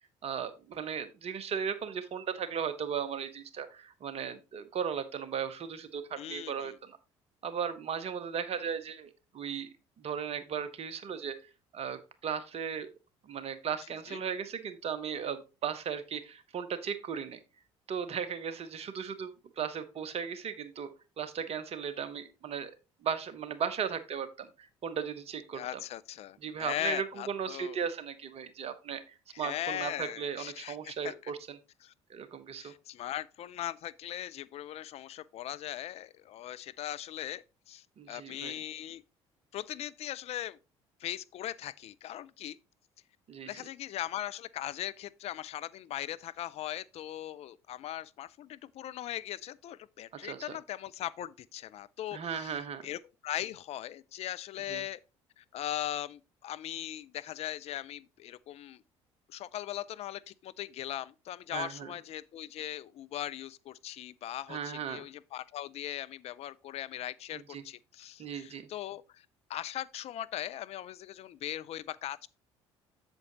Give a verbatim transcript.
আ মানে জিনিসটা এরকম যে ফোনটা থাকলে হয়তোবা আমার এই জিনিসটা মানে এ করা লাগতো না বা শুধু, শুধু খাটনি হুম, করা হুম। হইতো না। আবার মাঝে মধ্যে দেখা যায় যে ওই ধরেন একবার কি হয়েছিল যে আ ক্লাসে মানে ক্লাস জি, জি। ক্যানসেল হয়ে গেছে কিন্তু আমি আ বাসে আরকি ফোনটা চেক করি নাই। তো দেখা গেছে যে শুধু, শুধু ক্লাসে পৌঁছায় গেছি কিন্তু ক্লাসটা ক্যানসেল এটা আমি মানে বাসা মানে বাসায়ও থাকতে পারতাম। ফোনটা যদি চেক করতাম। আচ্ছা, আচ্ছা। জি ভাই, আপনার হ্যাঁ, এরকম তা কোন তো স্মৃতি আছে নাকি ভাই? যে আপনি স্মার্টফোন না হ্যাঁ। থাকলে অনেক সমস্যায় পড়ছেন? এরকম কিছু? স্মার্টফোন না থাকলে যে পরিমাণে সমস্যায় পড়া যায়, অ সেটা আসলে জি আমি ভাই। প্রতিনিয়তই আসলে ফেস করে থাকি। কারণ কি? জি, দেখা জি। যায় কি যে আমার আসলে কাজের ক্ষেত্রে আমার সারাদিন বাইরে থাকা হয়। তো আমার স্মার্টফোনটা একটু পুরনো হয়ে গিয়েছে। তো এটার আচ্ছা, ব্যাটারিটা আচ্ছা। না তেমন সাপোর্ট দিচ্ছে না। তো হ্যাঁ, হ্যাঁ, হ্যাঁ। এরকম প্রায়ই হয় যে আসলে জি। আম আমি দেখা যায় যে আমি এরকম সকালবেলা তো না হলে ঠিক মতোই গেলাম। তো আমি হ্যাঁ, যাওয়ার হ্যাঁ। সময় যেহেতু ওই যে Uber ইউজ করছি বা হ্যাঁ, হচ্ছে হ্যাঁ। গিয়ে ওই যে পাঠাও দিয়ে আমি ব্যবহার করে আমি রাইড শেয়ার জি। করছি। জি, জি। তো আসার সময়টায় আমি অফিস থেকে যখন বের হই বা কাজ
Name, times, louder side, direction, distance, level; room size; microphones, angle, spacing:
voice 1, 0.2-7.0 7.4-9.7 10.0-11.3 11.7-12.9 13.2-17.4 17.9-20.9 21.2-22.7 23.0-25.8 26.4-31.6 32.1-32.7 38.0-38.6 43.3-43.6 50.2-50.6 52.1-52.9 54.7-54.8 61.5-61.9 64.5-65.1 67.3-67.6 68.2-68.7, right 7 dB, 40° right, 1.0 m, -36 dB
voice 2, 6.2-6.8 14.1-14.2 25.5-27.8 29.3-31.3 31.8-31.9 32.6-39.0 39.5-40.6 41.0-42.6 43.4-55.0 55.4-58.8 59.3-72.3, left 12 dB, 45° left, 0.5 m, -39 dB
7.9 x 7.0 x 2.9 m
figure-of-eight pair, 55°, 15 cm